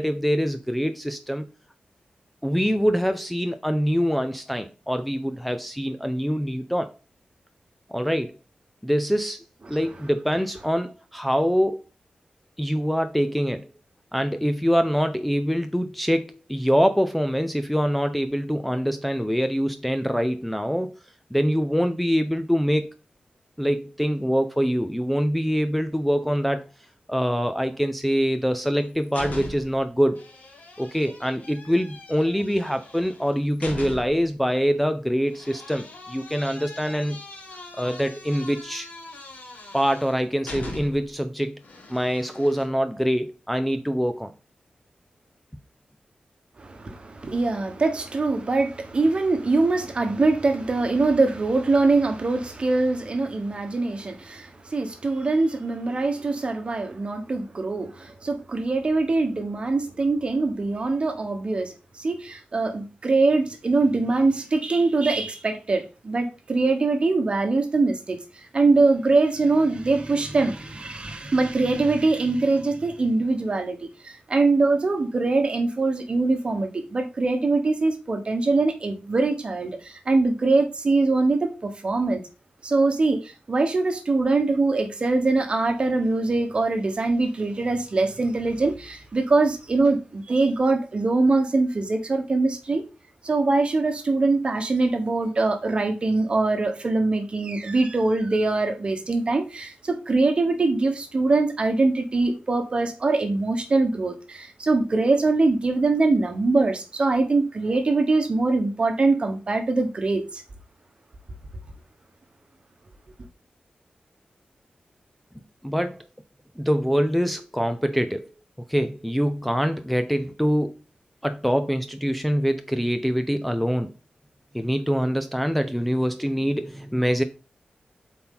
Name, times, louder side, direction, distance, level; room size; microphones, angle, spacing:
voice 1, 0.0-1.5 2.4-6.9 7.9-8.4 8.8-11.8 12.6-13.7 14.1-21.0 21.3-22.9 23.6-26.7 27.1-30.2 30.8-37.2 37.8-38.9 39.7-41.6 41.9-44.3 115.6-116.0 116.6-118.3 118.7-120.7 121.2-123.9 124.5-127.2, equal, ahead, 0.4 m, -24 dB
sound 1, 28.5-29.8 30.2-34.3 35.3-41.2 41.6-42.7, left 2 dB, 65° left, 2.0 m, -41 dB
voice 2, 46.6-82.2 82.6-92.8 93.2-110.4, right 3 dB, 40° right, 1.1 m, -23 dB
7.8 x 4.3 x 3.7 m
wide cardioid pair, 165°, 3 cm